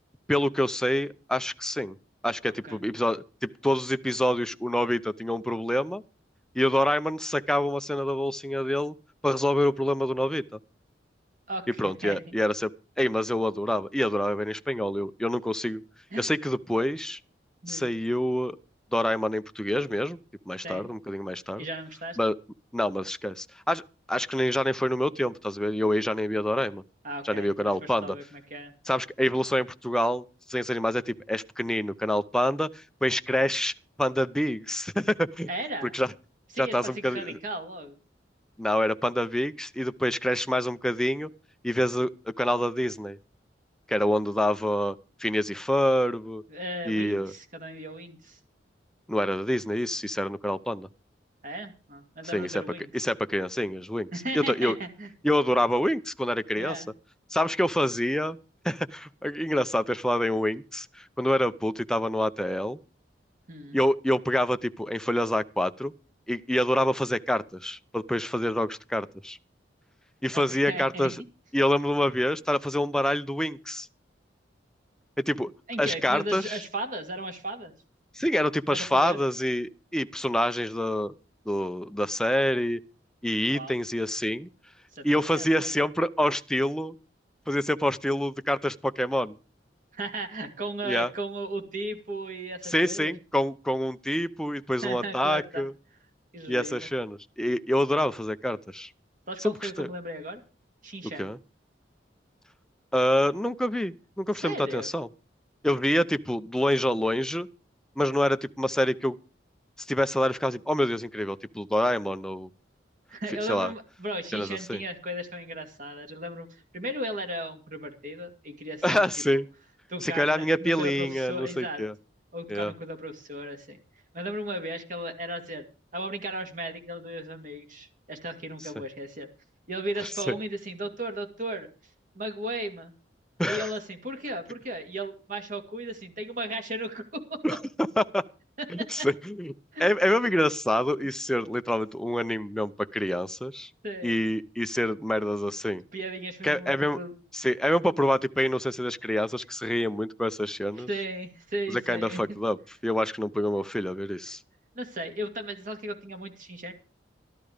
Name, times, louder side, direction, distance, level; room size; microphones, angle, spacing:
voice 1, 0.3-1.9 2.2-3.2 3.6-6.0 6.5-8.9 9.2-10.4 11.8-12.7 13.0-15.8 16.2-17.2 17.7-18.6 18.9-20.2 20.5-21.7 22.2-22.4 22.7-23.8 24.1-26.8 27.2-28.1 28.9-30.2 30.5-33.7 34.0-35.5 35.9-36.1 36.6-37.4 38.6-41.3 41.6-42.1 42.4-43.2 43.9-46.4 46.9-47.3 49.1-50.9 52.3-52.6 52.9-54.1 54.3-54.8 55.2-56.7 57.3-58.4 58.6-62.8 63.7-65.9 66.3-69.4 70.2-71.2 71.5-73.9 75.2-75.5 75.8-76.6 78.2-81.1 81.5-82.8 83.2-84.5 85.0-86.9 87.5-89.4 90.8-91.1 92.6-95.7 96.5-98.9 99.4-99.9 101.2-101.4 102.9-105.1 105.6-107.5 108.0-109.2 109.9-112.5 113.5-113.7 114.3-114.8 118.8-119.4 120.0-121.9 122.5-122.7 133.4-133.7 137.4-137.6 138.0-138.2 138.7-139.5 139.8-143.7 144.0-145.8 146.4-147.0 147.3-150.9 151.7-152.6 152.8-154.4, equal, 5° left, 0.6 m, -26 dB
voice 2, 2.4-2.8 11.5-12.3 16.1-16.2 17.6-17.9 20.6-20.9 21.6-22.2 27.0-28.7 35.5-35.9 36.5-38.0 46.5-48.4 51.4-52.9 54.1-55.1 56.6-56.9 63.5-63.8 70.3-71.1 75.7-77.7 78.7-79.2 83.5-83.7 84.9-85.7 89.9-93.1 94.8-95.6 96.3-96.9 99.3-100.4 100.8-101.3 104.4-104.9 113.1-119.0 119.3-119.4 119.9-121.8 122.3-123.8 124.1-125.6 125.9-129.3 129.7-131.7 132.1-132.9 133.5-137.4 138.6-139.1 139.7-139.9 143.8-144.2 145.9-147.1 150.8-152.4 154.7-156.7, right 1 dB, 45° right, 2.5 m, -36 dB
13.5 x 12.5 x 5.0 m
head